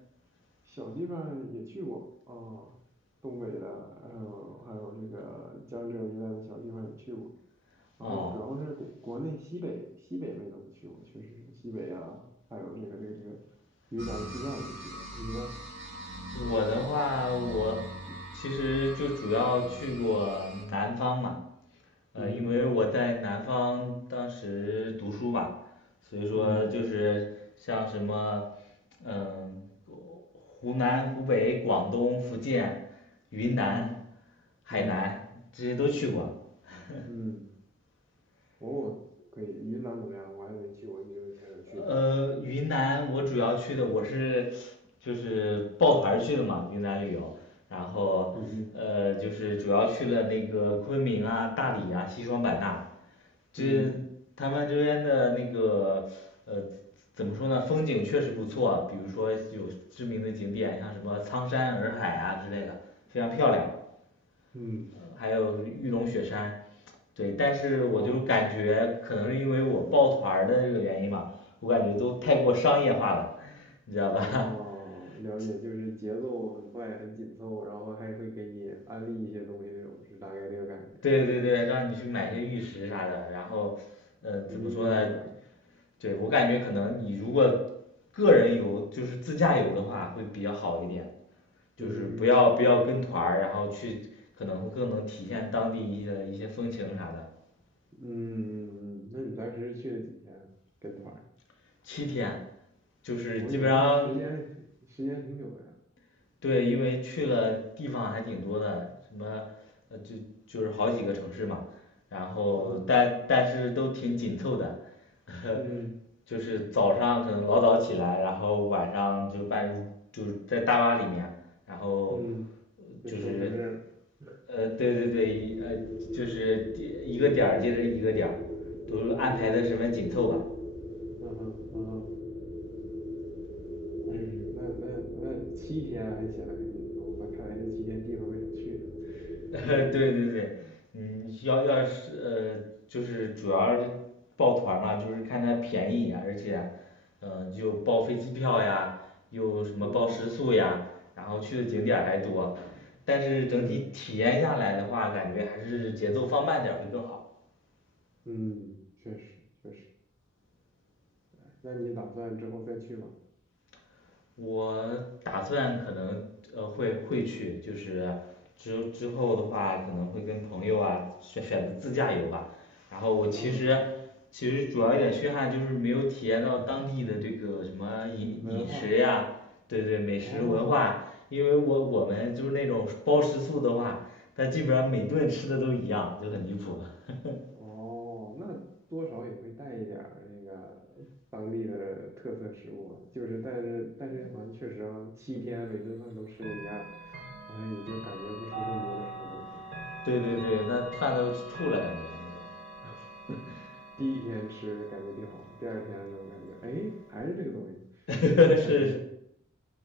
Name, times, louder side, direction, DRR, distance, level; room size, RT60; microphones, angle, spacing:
voice 1, 0.7-2.8 3.2-7.3 8.0-13.4 13.9-15.5 16.1-16.2 18.1-18.2 22.2-22.5 26.3-26.7 33.6-33.9 34.7-35.1 36.0-36.3 37.1-37.5 38.6-39.0 39.3-41.9 48.3-48.7 53.6-54.0 64.5-64.9 68.0-68.3 74.1-81.0 84.5-85.4 91.8-92.3 97.9-100.5 100.8-101.2 103.4-105.7 112.6-112.9 115.5-115.9 122.1-122.5 123.0-123.8 124.2-124.4 129.2-129.6 131.2-132.1 134.0-139.4 149.8-150.2 151.7-152.0 153.5-153.9 158.3-159.3 159.6-159.9 161.4-163.1 173.3-173.9 178.3-178.9 180.2-180.8 187.5-188.6 188.9-191.1 191.3-197.2 197.5-199.7 202.8-203.0 203.3-203.6 204.0-208.0 208.5-209.0, right 1 dB, 15° right, 1 dB, 0.4 m, -38 dB
voice 2, 8.0-8.3 16.3-17.8 18.3-21.4 22.1-25.5 26.1-27.3 27.6-28.4 29.0-30.2 30.6-32.8 33.3-33.9 34.7-35.2 35.6-36.3 36.7-37.1 41.7-44.7 45.0-47.3 47.7-48.3 48.7-52.8 53.5-54.0 54.4-56.2 56.5-56.7 57.2-62.7 63.1-63.7 64.9-66.5 67.2-71.2 71.6-74.5 81.0-83.7 84.2-85.1 86.0-87.6 88.1-91.1 91.8-94.0 94.4-97.2 101.9-102.4 103.0-104.1 106.4-109.4 109.9-110.2 110.5-111.6 112.1-114.7 115.3-115.6 116.3-119.9 120.1-121.3 121.7-122.2 122.8-123.5 124.5-125.8 126.1-128.3 128.9-130.4 134.1-134.5 139.5-142.6 142.9-144.0 144.4-146.7 147.2-148.9 149.3-150.8 151.2-157.2 164.4-166.2 166.5-168.2 168.6-172.4 172.9-173.8 174.3-179.2 179.7-180.9 181.3-184.0 184.4-187.4 200.1-202.5 208.1-209.0, left 2 dB, 70° left, 3 dB, 0.5 m, -28 dB
sound 1, 14.0-20.6, equal, 90° right, 1.1 m, -42 dB
sound 2, 125.1-140.0, left 1 dB, 25° left, 0.7 m, -38 dB
Chime / Clock, 196.4-207.2, right 1 dB, 55° right, 0.6 m, -43 dB
3.0 x 2.3 x 3.3 m, 0.75 s
head